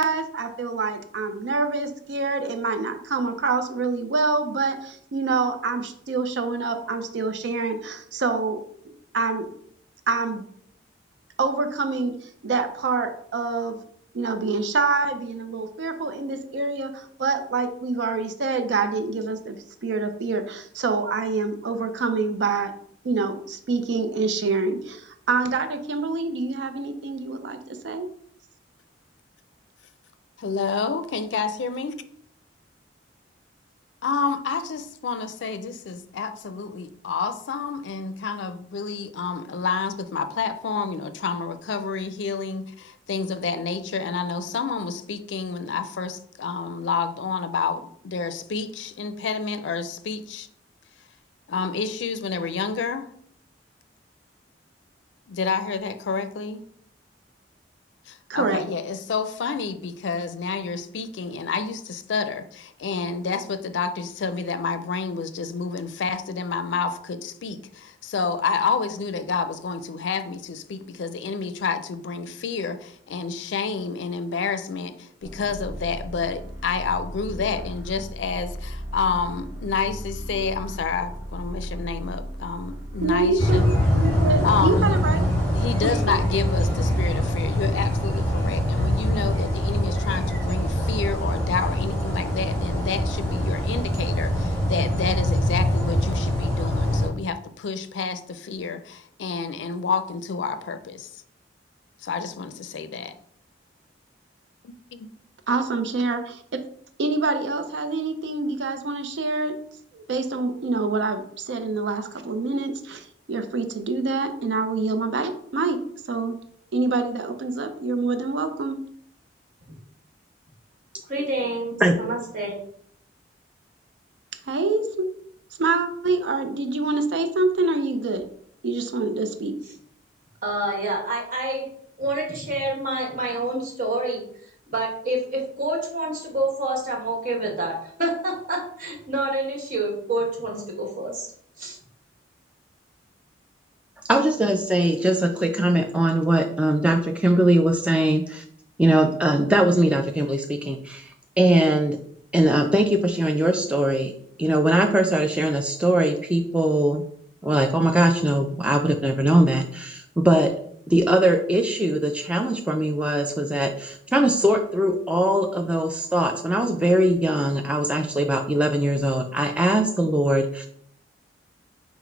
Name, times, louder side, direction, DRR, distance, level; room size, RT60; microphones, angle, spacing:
voice 1, 0.0-9.5 10.1-10.4 11.4-12.1 12.4-13.8 14.1-19.6 19.8-22.7 23.0-27.6 27.8-28.1 58.3-58.6 83.0-85.3 86.1-86.2 105.5-106.6 107.0-109.6 109.9-115.8 116.1-116.4 116.7-118.8 124.5-125.1 125.6-128.2 128.6-129.5, right 3 dB, 75° right, 8 dB, 0.5 m, -26 dB
voice 2, 30.4-32.0 34.0-50.5 51.5-53.1 55.3-56.6 58.1-83.7 84.4-85.0 85.6-101.2 102.0-103.2 104.6-105.1, left 5 dB, 80° left, 11 dB, 0.4 m, -29 dB
sound 1, 75.2-83.4, equal, 25° right, 1.3 m, -36 dB
WT ambiente montaña Collserola, 83.4-97.1, equal, 15° left, 1.6 m, -23 dB
voice 3, 121.1-122.6 130.4-131.7 132.0-134.2 134.7-137.7 138.0-141.3 141.6-141.8, right 2 dB, 50° right, -1 dB, 1.2 m, -27 dB
voice 4, 144.0-148.4 148.8-151.1 151.4-152.0 152.3-154.1 154.4-157.0 157.4-160.5 160.9-170.7, right 1 dB, 5° right, 3 dB, 0.3 m, -21 dB
5.7 x 2.0 x 4.5 m, 0.64 s
head